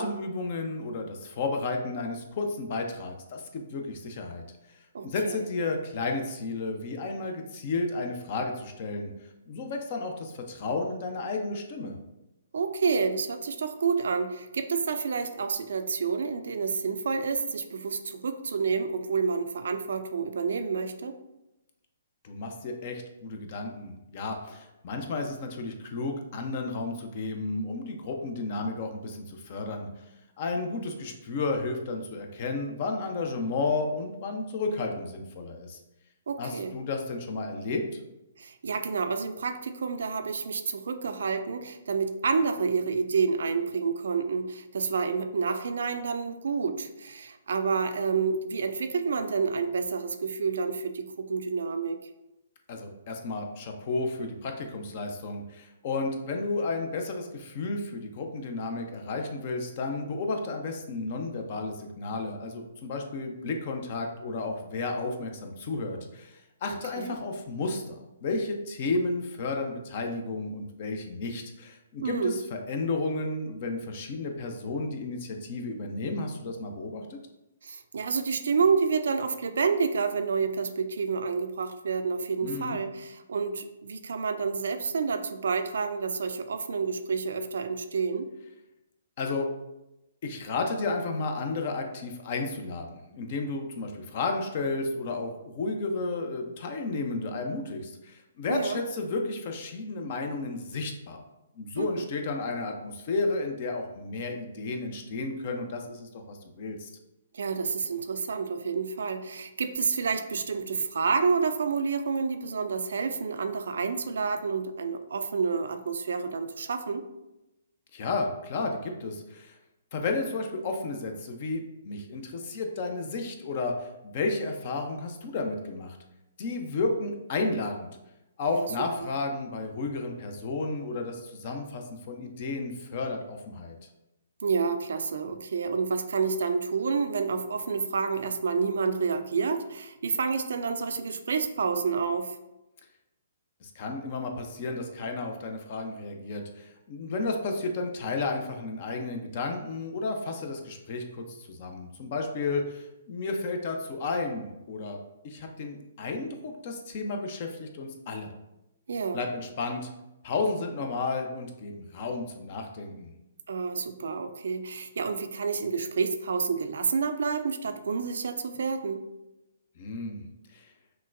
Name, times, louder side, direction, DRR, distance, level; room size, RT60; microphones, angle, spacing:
voice 1, 0.0-9.1 9.5-12.0 22.2-29.9 30.4-35.8 36.4-37.8 52.7-77.2 82.4-82.8 89.2-89.5 90.2-101.2 101.6-106.9 117.9-119.6 119.9-126.0 126.4-127.9 128.4-133.8 143.6-155.0 155.2-158.3 159.1-159.9 160.2-163.1 169.8-170.7, left 3 dB, 45° left, 4 dB, 0.6 m, -32 dB
voice 2, 4.9-5.4 12.5-21.2 36.3-36.7 38.4-52.0 66.7-67.2 72.0-72.3 77.6-88.3 98.5-98.8 101.8-102.1 107.3-117.0 128.6-128.7 134.4-142.4 158.9-159.2 163.5-169.0, right 5 dB, 65° right, 8 dB, 0.4 m, -29 dB
5.7 x 2.2 x 2.5 m, 0.93 s
figure-of-eight pair, 130°, 0 cm